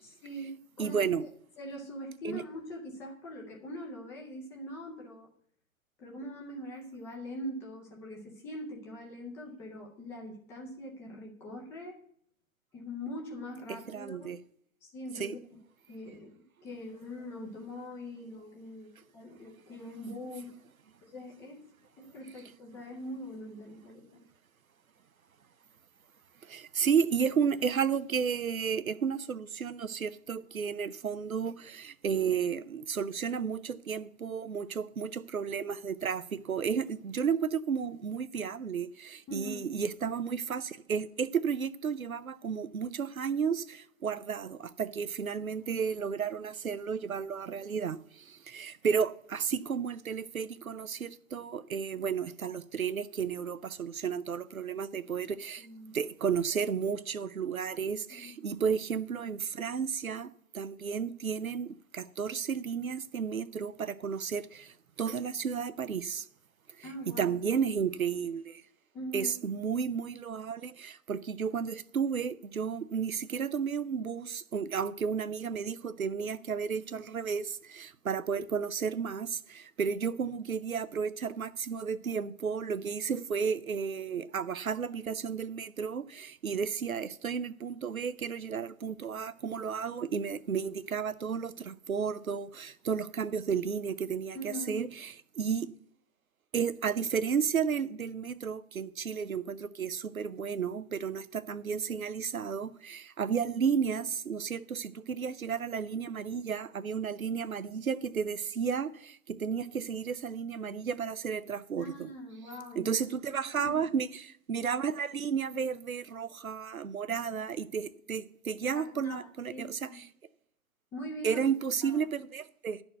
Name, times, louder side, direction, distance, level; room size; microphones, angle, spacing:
voice 1, 0.0-1.3 1.6-5.3 6.0-12.0 12.7-14.3 14.8-15.4 15.9-16.3 16.6-18.9 19.1-20.5 21.1-21.7 22.0-24.2 39.3-39.7 55.6-55.9 58.1-58.5 66.8-67.3 68.9-69.4 94.3-94.8 111.8-113.0 113.5-113.9 118.7-120.0 120.9-121.4 121.8-122.0, equal, 5° left, 0.5 m, -42 dB
voice 2, 0.8-1.2 2.2-2.4 13.7-14.4 15.2-15.4 26.4-55.7 55.9-66.3 66.8-68.6 69.1-95.7 96.5-112.1 112.8-120.1 121.2-122.8, right 6 dB, 80° right, 0.7 m, -33 dB
10.5 x 4.4 x 7.9 m
figure-of-eight pair, 120°, 41 cm